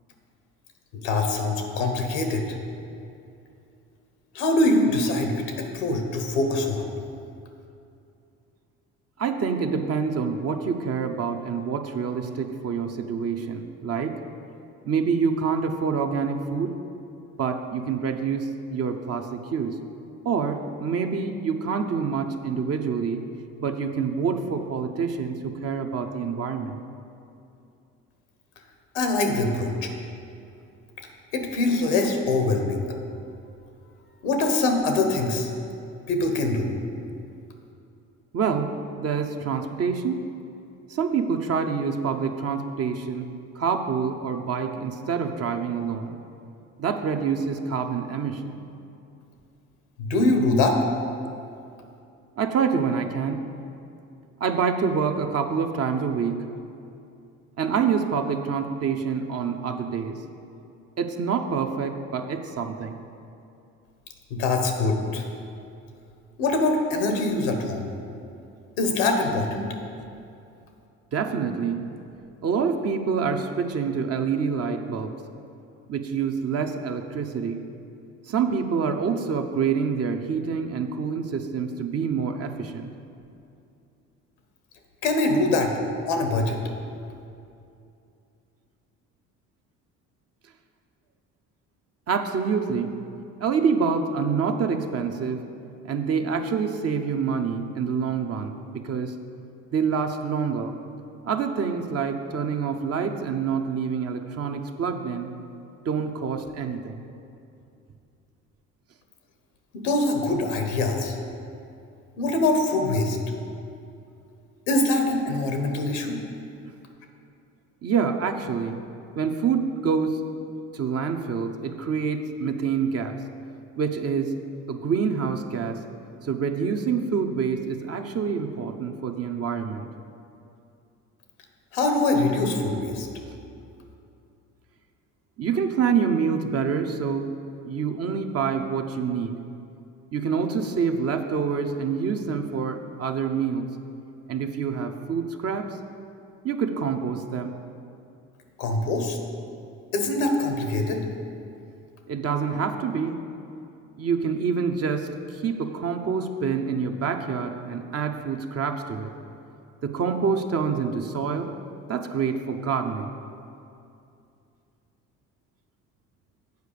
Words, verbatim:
That sounds complicated. How do you decide which approach to focus on? I think it depends on what you care about and what's realistic for your situation. Like, maybe you can't afford organic food, but you can reduce your plastic use. Or maybe you can't do much individually, but you can vote for politicians who care about the environment. I like the approach. It feels less overwhelming. What are some other things people can do? Well, there's transportation. Some people try to use public transportation, carpool, or bike instead of driving alone. That reduces carbon emission. Do you do that? I try to when I can. I bike to work a couple of times a week, and I use public transportation on other days. It's not perfect, but it's something. That's good. What about energy use at home? Is that important? Definitely. A lot of people are switching to L E D light bulbs, which use less electricity. Some people are also upgrading their heating and cooling systems to be more efficient. Can I do that on a budget? Absolutely. L E D bulbs are not that expensive and they actually save you money in the long run because they last longer. Other things like turning off lights and not leaving electronics plugged in don't cost anything. Those are good ideas. What about food waste? Is that an environmental issue? Yeah, actually, when food goes to landfills, it creates methane gas, which is a greenhouse gas. So reducing food waste is actually important for the environment. How do I reduce food waste? You can plan your meals better so you only buy what you need. You can also save leftovers and use them for other meals. And if you have food scraps, you could compost them. Compost? Isn't that complicated? It doesn't have to be. You can even just keep a compost bin in your backyard and add food scraps to it. The compost turns into soil. That's great for gardening.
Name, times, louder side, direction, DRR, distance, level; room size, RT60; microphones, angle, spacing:
voice 1, 1.0-2.6 4.3-6.8 28.9-29.9 31.3-32.8 34.2-35.5 36.1-36.7 50.0-50.8 64.3-65.2 66.4-67.9 68.8-69.7 85.0-85.7 86.1-86.6 109.7-111.1 112.2-113.2 114.7-116.2 131.7-133.1 148.6-149.2 149.9-151.0, left 2 dB, 90° left, 4 dB, 1.1 m, -23 dB
voice 2, 9.2-14.1 14.8-16.7 17.4-19.8 20.2-23.2 23.6-26.8 38.3-40.3 40.9-46.2 46.8-48.6 52.4-53.5 54.4-56.5 57.6-60.2 61.0-63.0 71.1-71.9 72.4-75.2 75.9-77.6 78.3-82.9 92.1-93.0 93.4-95.4 95.8-99.1 99.7-100.8 101.2-105.3 105.8-107.0 117.8-118.8 119.1-120.2 120.7-123.2 123.8-124.4 124.7-125.8 126.2-129.9 135.4-137.3 137.6-139.4 140.1-143.7 144.3-145.8 146.4-147.5 152.1-153.2 154.0-159.1 159.8-161.5 161.9-163.1, right 6 dB, 45° right, 6 dB, 0.8 m, -26 dB
8.1 x 4.8 x 6.7 m, 2.6 s
supercardioid pair, 65°, 34 cm